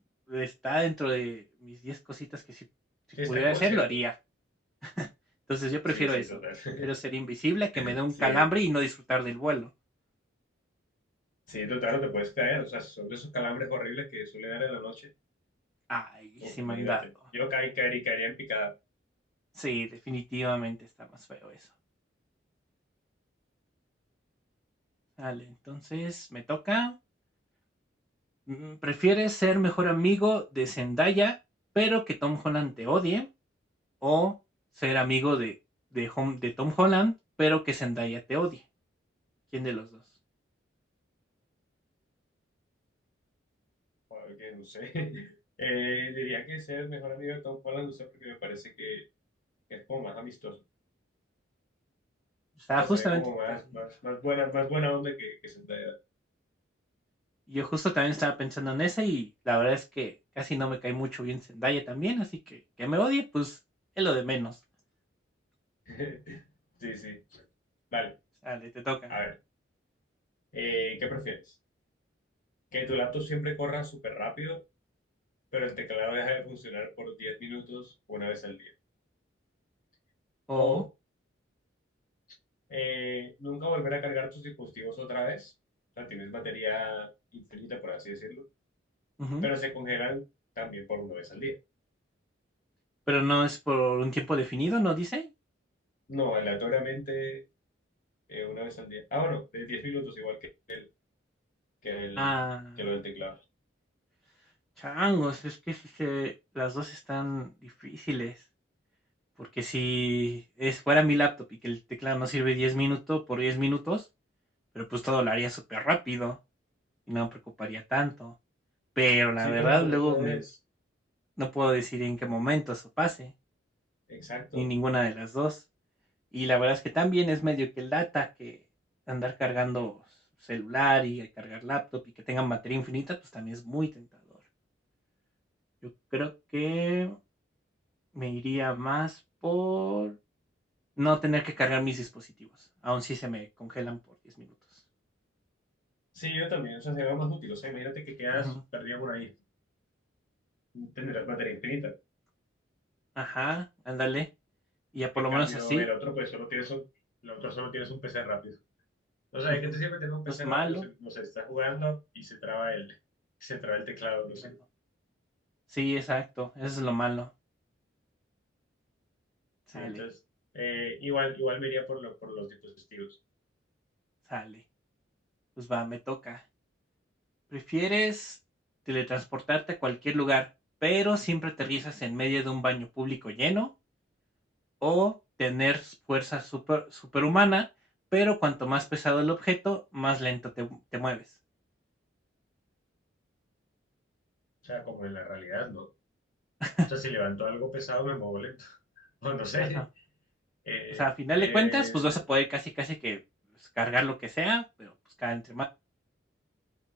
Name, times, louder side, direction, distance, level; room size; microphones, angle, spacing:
voice 1, 0.3-2.6 3.3-4.1 4.8-5.1 5.5-6.3 6.8-9.7 15.9-17.0 19.6-20.8 21.4-21.5 25.2-27.0 28.5-31.4 31.8-33.3 34.0-34.3 34.8-35.5 35.9-37.1 37.4-38.6 39.5-39.9 52.7-53.2 53.5-53.6 57.5-63.6 64.0-64.6 68.5-69.1 80.5-80.8 89.2-89.5 93.1-95.3 102.2-102.8 104.8-108.4 109.6-111.3 111.6-114.0 114.8-116.4 117.1-118.3 119.0-120.4 121.4-123.3 124.5-125.6 126.3-128.6 129.1-130.0 130.5-131.8 132.3-134.0 136.1-137.2 138.2-140.2 141.0-142.3 142.8-144.0 144.4-144.5 148.4-148.6 153.2-154.3 154.9-155.8 159.5-159.8 160.3-160.9 165.7-167.3 169.7-170.0 174.3-174.6 175.6-176.4 177.5-178.4 178.9-180.5 180.8-183.7 184.8-185.1 185.4-187.6 188.1-191.2 196.6-196.9 201.0-203.2 203.8-204.9 205.2-205.6, right 1 dB, ahead, 0.3 m, -29 dB
voice 2, 3.1-3.9 5.9-7.0 7.7-8.5 11.5-15.1 16.4-18.7 44.1-49.0 49.7-50.6 52.8-56.0 65.9-66.4 66.8-67.4 67.9-68.1 69.1-69.3 70.5-71.4 72.7-74.6 75.5-78.7 80.5-80.9 82.7-85.5 86.0-88.4 89.4-90.2 90.6-91.6 96.1-97.4 98.3-100.4 100.7-100.9 101.8-102.4 102.8-103.4 119.4-120.4 124.1-124.6 146.2-149.3 150.7-152.0 155.1-156.8 157.2-158.5 159.3-162.9 163.4-164.6 169.7-170.2 170.5-173.1 194.6-195.9 196.9-198.8 199.2-199.9 200.7-201.1 201.4-202.2, left 2 dB, 45° left, 0.9 m, -33 dB
2.3 x 2.1 x 3.8 m
head